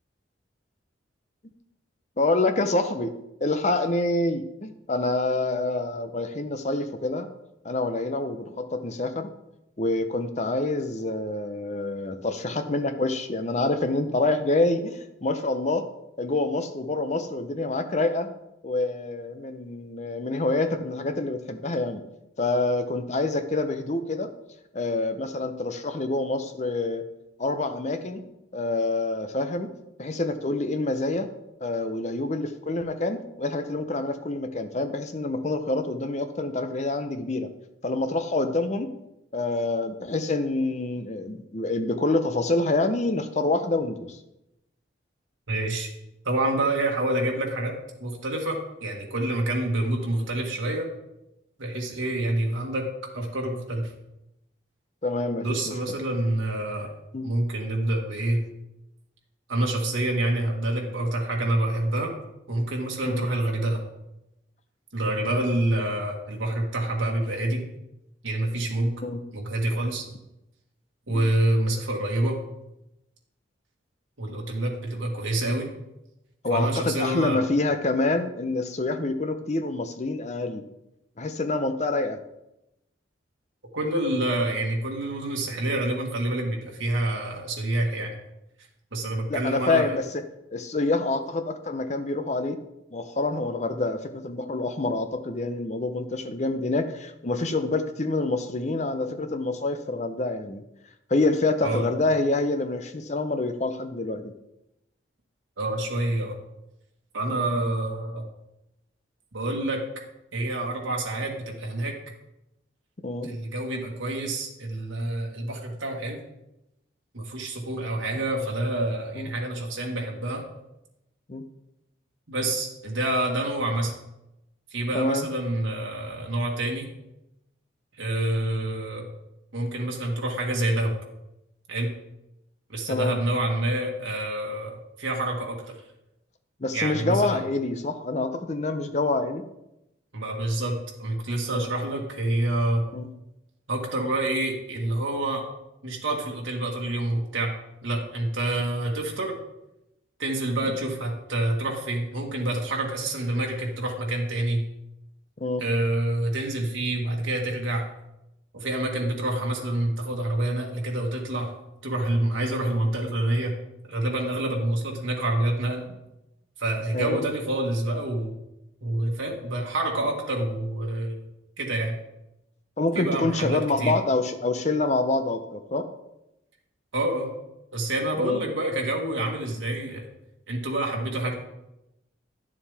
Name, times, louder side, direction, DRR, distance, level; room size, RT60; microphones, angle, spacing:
voice 1, 2.2-3.1 3.4-7.3 7.6-9.3 9.8-15.8 16.2-18.3 18.6-22.0 22.4-24.3 24.7-27.0 27.4-28.2 28.5-29.7 30.0-31.3 31.6-37.5 37.8-38.9 39.3-44.2 55.0-55.6 57.1-57.3 63.1-63.2 69.0-69.2 71.1-71.2 76.4-80.6 81.2-82.2 89.3-90.0 90.5-92.6 92.9-100.6 101.1-104.3 107.3-107.4 113.0-113.3 119.2-119.3 121.3-121.4 124.9-125.3 132.9-133.2 136.6-139.4 141.5-141.7 142.9-143.1 150.6-150.7 155.4-155.6 166.9-167.2 172.8-175.9 178.2-178.4, left 2 dB, 35° left, 8 dB, 0.6 m, -26 dB
voice 2, 45.5-45.9 46.2-50.9 51.6-52.9 53.1-53.9 55.4-56.9 57.2-58.4 59.5-62.1 62.5-63.8 64.9-67.6 68.2-69.0 69.3-70.1 71.1-72.4 74.2-75.7 76.5-77.4 83.7-88.2 88.9-89.9 101.6-101.9 105.6-106.4 107.1-108.2 109.3-109.8 110.3-111.9 113.2-116.2 117.1-120.4 122.3-123.9 124.7-126.9 128.0-129.1 129.5-130.9 131.7-131.9 132.7-135.8 136.7-137.4 140.1-142.8 143.7-145.4 145.8-147.5 147.8-149.4 150.2-154.6 155.6-157.8 158.5-161.5 161.8-163.5 163.9-165.8 166.6-168.3 168.8-171.2 171.6-172.0 172.9-173.9 176.9-177.3 177.7-180.0 180.5-181.3, right 1 dB, 85° right, 0 dB, 1.6 m, -27 dB
11.0 x 7.2 x 3.4 m, 0.89 s
head